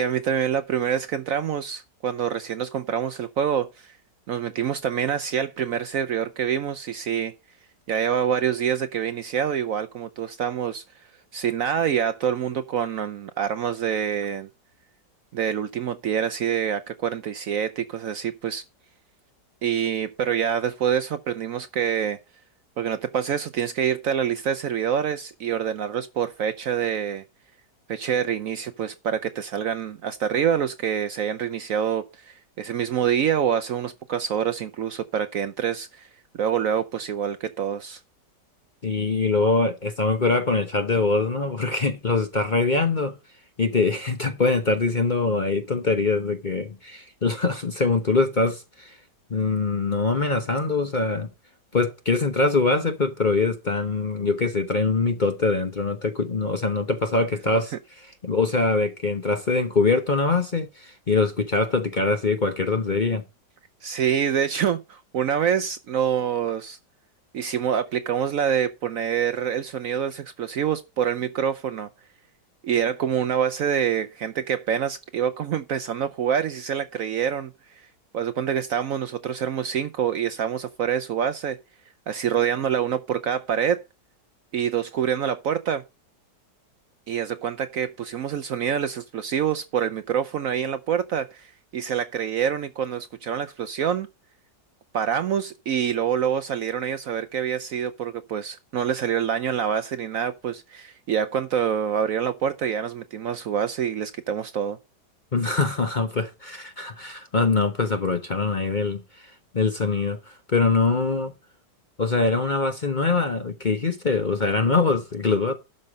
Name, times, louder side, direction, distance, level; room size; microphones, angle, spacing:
voice 1, 0.0-4.0 4.3-7.3 7.9-10.8 11.3-14.5 15.3-18.6 19.6-22.2 22.8-27.2 27.9-36.1 36.3-38.0 63.8-66.8 67.3-71.9 72.6-77.8 78.1-81.6 82.1-83.8 84.5-85.8 87.1-94.1 94.9-104.8, right 8 dB, 65° right, 0.9 m, -26 dB
voice 2, 38.8-43.2 43.6-49.0 49.3-51.3 51.7-57.7 58.2-63.2 105.3-109.3 109.5-111.3 112.0-115.5, left 3 dB, 35° left, 0.9 m, -23 dB
12.0 x 5.4 x 5.2 m
omnidirectional pair, 1.9 m